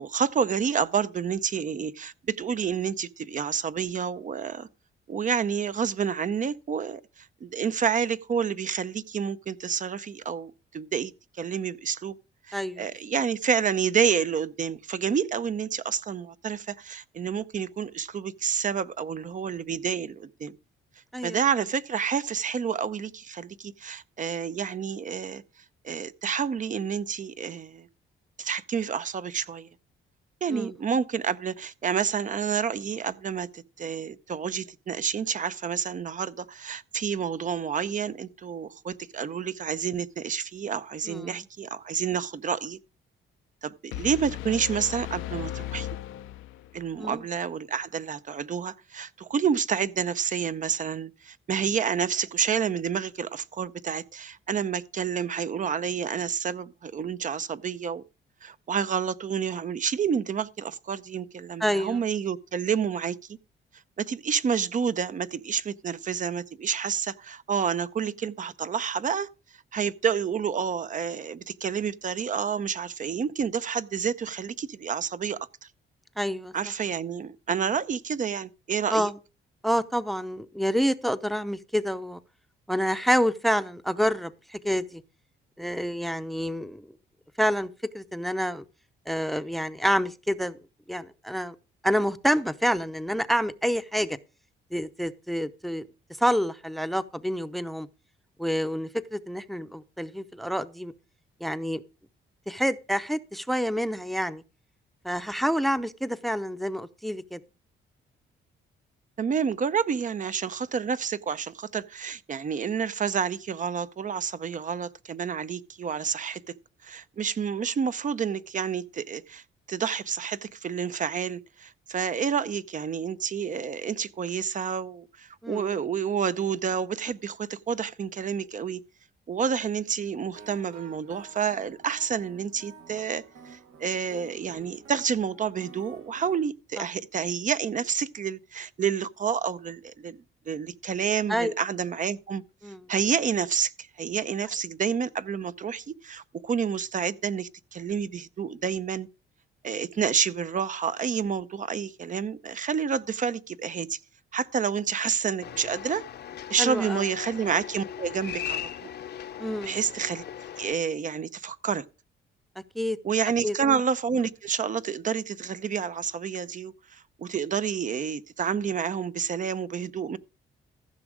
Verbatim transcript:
وخطوة جريئة برضه إن أنتِ آآ بتقولي إن أنتِ بتبقي عصبية و ويعني غصبٍ عنِّك ود انفعالِك هو اللي بيخلّيكِ ممكن تتصرّفي أو تبدئي تتكلّمي بأسلوب أيوه. آآ يعني فعلًا يضايق اللي قدّامِك، فجميل أوي إن أنتِ أصلًا مُعترفة إن ممكن يكون أسلوبِك السبب أو اللي هو اللي بيضايق اللي قدّامِك، فده أيوه على فعلًا. فكرة حافز حلو أوي ليكِ يخلّيكِ آآ يعني آآ آآ تحاولي إن أنتِ آآ تتحكّمي في أعصابِك شوية. يعني إمم. ممكن قبل يعني مثلًا أنا رأيي قبل ما تت تقعدي تتناقشي، أنتِ عارفة مثلًا النهارده في موضوع معيّن أنتم أخواتِك قالوا لِك عايزين نتناقش فيه أو عايزين إمم. نحكي أو عايزين ناخد رأيِك، طب ليه ما تكونيش مثلًا قبل ما تروحي إمم. المقابلة والقعدة اللي هتقعدوها، تكوني مستعدة نفسيًا مثلًا، مهيّئة نفسِك وشايلة من دماغِك الأفكار بتاعة أنا أمّا أتكلم هيقولوا عليَّ أنا السبب وهيقولوا أنتِ عصبية و وهيغلطوني وهيعملوا شيلي من دماغِك الأفكار دي يمكن لمّا هُم أيوه. ييجوا يتكلموا معاكِ ما تبقيش مشدودة، ما تبقيش متنرفزة، ما تبقيش حاسة آه أنا كل كلمة هاطلّعها بقى هيبدأوا يقولوا آه آآ بتتكلمي بطريقة مش عارفة إيه، يمكن ده في حد ذاته يخلّيكِ تبقي عصبية أكتر، أيوه عارفة صح. يعني أنا رأيي كده يعني، إيه رأيِك؟ آه. آه طبعًا، يا ريت أقدر أعمل كده و وأنا هاحاول فعلًا أجرّب الحكاية دي. آآ يعني م فعلًا فكرة إن أنا آآ يعني أعمل كده، يعني أنا أنا مهتمة فعلًا إن أنا أعمل أي حاجة ت ت ت ت تصلّح العلاقة بيني وبينهم، و وإن فكرة إن إحنا نبقى مختلفين في الآراء دي يعني تحِد أحِد شوية منها يعني، فهاحاول أعمل كده فعلًا زي ما قُلتِ لي كده. تمام، جرّبي يعني عشان خاطر نَفْسِك وعشان خاطر يعني النرفزة عليكِ غلط والعصبية غلط كمان عليكِ وعلى صحتِك، مش م مش المفروض إنِّك يعني ت تضحّي بصحتِك في الانفعال، فإيه رأيِك يعني أنتِ آآ أنتِ كويسة و و إمم. و وودودة وبتحبّي اخواتِك واضح من كلامِك أوي، وواضح إن أنتِ مهتمة بالموضوع، فالأحسن إن أنتِ ت آآ يعني تاخدي الموضوع بهدوء وحاولي تأه صح. تهيّئي نَفْسِك لل للقاء أو لل لل للكلام، أيوه. للقعدة معاهم، إمم. هيّئي نَفْسِك، هيّئي نَفْسِك دايمًا قبل ما تروحي وكوني مستعدة إنِّك تتكلّمي بهدوء دايمًا، آآ اتناقشي بالراحة، أي موضوع، أي كلام، آه، خلّي رَد فعلِك يبقى هادي، حتى لو أنتِ حاسة إنِّك مش قادرة، حلو اشربي أوي. مَيّة، خلّي معاكِ مَيّة جنبِك على طول، إمم. بحيث تخلّيكِ آآ يعني تفكّرِك. أكيد. ويعني أكيد. كان الله في عونِك إن شاء الله تقدري تتغلبي على العصبية دي، و وتقدري آآ تتعاملي معاهم بسلام وبهدوء.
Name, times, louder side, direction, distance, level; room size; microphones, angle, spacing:
voice 1, 0.0-4.7 5.1-11.1 11.4-12.2 12.4-20.6 21.2-25.4 25.8-27.9 28.4-29.7 30.4-42.8 43.6-45.9 46.7-58.0 58.4-63.4 64.0-69.3 69.7-75.7 76.5-79.1 109.2-116.5 116.8-128.8 129.3-142.4 142.9-149.1 149.6-154.0 154.3-156.0 156.5-158.9 159.6-160.2 160.6-161.8 163.0-170.2, right 7 dB, 40° right, 0.6 m, -29 dB
voice 2, 12.5-12.8 21.1-21.4 30.5-30.7 41.0-41.4 47.0-47.2 61.6-62.0 76.2-76.5 77.5-77.6 78.9-79.2 79.6-82.2 82.7-85.0 85.6-86.9 87.4-88.6 89.1-90.6 90.9-91.6 91.8-94.2 94.7-95.8 96.2-97.9 98.4-100.9 101.4-101.8 102.5-104.4 105.0-107.4 125.4-125.7 136.8-136.9 141.3-141.5 142.6-142.8 156.6-157.0 159.4-159.8 162.7-163.0 163.4-163.6, equal, ahead, 0.7 m, -28 dB
sound 1, 43.9-46.9, left 13 dB, 90° left, 0.6 m, -36 dB
sound 2, 130.4-136.4, right 5 dB, 85° right, 1.6 m, -50 dB
sound 3, 155.4-160.7, left 10 dB, 55° left, 0.7 m, -38 dB
14.5 x 6.1 x 4.9 m
cardioid pair, 90°, 20 cm